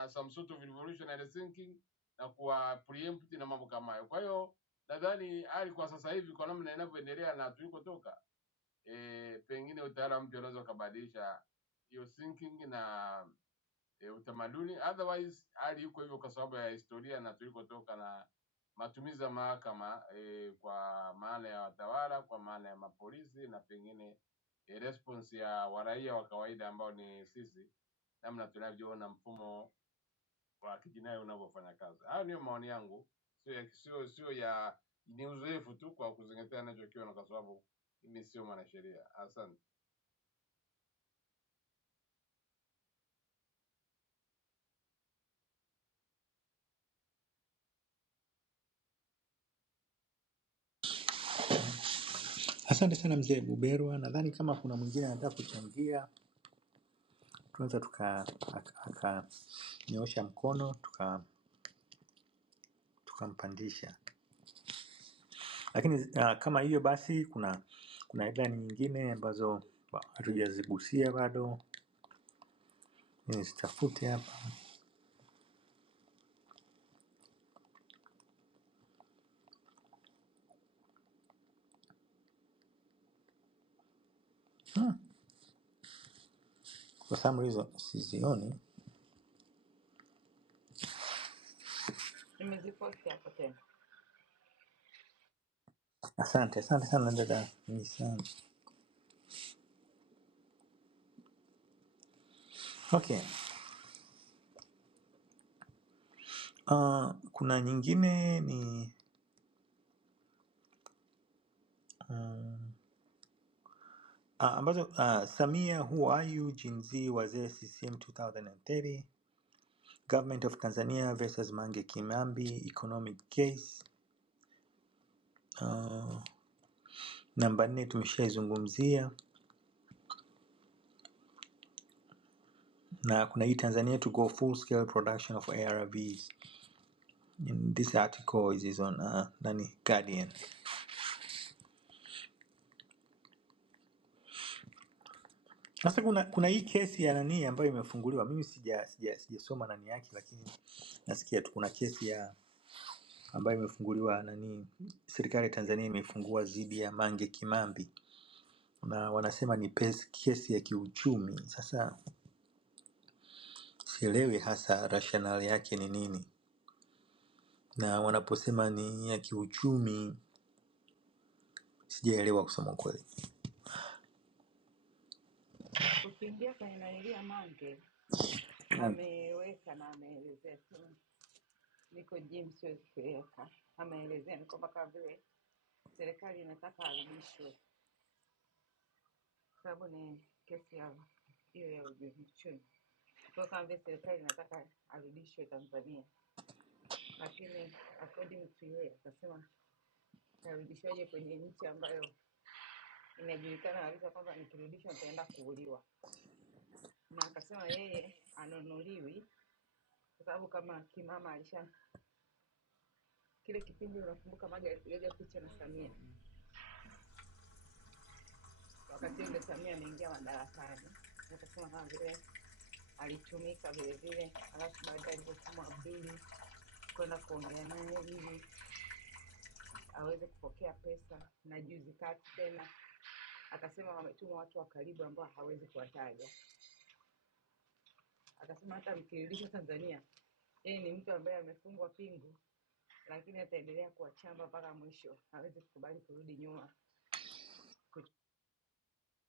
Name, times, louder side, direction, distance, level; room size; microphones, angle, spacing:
voice 1, 0.0-1.8 2.2-4.5 4.9-8.2 8.9-11.4 11.9-13.3 14.0-18.2 18.8-24.1 24.7-27.7 28.2-29.7 30.6-33.0 33.5-34.8 35.1-37.6 38.0-39.5, left 2 dB, 85° left, 1.2 m, -43 dB
voice 2, 50.8-56.1 57.5-61.2 63.1-64.0 64.7-71.6 73.3-74.8 84.7-85.1 85.8-86.2 86.6-88.6 90.8-92.1 96.2-98.4 99.3-99.5 102.5-104.2 106.2-108.9 112.1-112.7 113.8-114.1 114.4-119.0 119.9-123.8 125.5-126.3 126.9-129.1 130.1-130.2 131.4-131.5 132.9-136.7 137.4-141.5 142.0-142.3 144.3-144.6 145.1-145.2 145.8-152.3 152.7-158.4 158.8-162.0 163.3-166.3 167.8-170.2 171.9-173.3 173.6-174.0 175.7-176.1 178.1-179.0 186.8-187.0 196.9-197.2 207.2-207.3 247.1-247.7, right 4 dB, 25° right, 0.3 m, -35 dB
voice 3, 92.0-95.1 176.0-177.9 178.8-181.0 181.9-185.2 186.0-187.6 189.6-190.2 190.5-191.0 191.5-192.6 193.2-196.1 197.2-199.0 199.2-199.5 200.4-202.1 202.5-205.8 207.1-209.2 210.3-211.9 213.4-215.9 216.5-217.0 218.1-218.2 218.9-220.9 221.3-222.2 223.0-226.2 226.9-229.4 229.9-237.0 238.4-240.0 240.6-242.4 242.9-246.7 247.9-248.1, right 6 dB, 90° right, 0.6 m, -46 dB
sound 1, 213.6-231.2, left 2 dB, 65° left, 3.4 m, -56 dB
5.8 x 2.8 x 2.3 m
head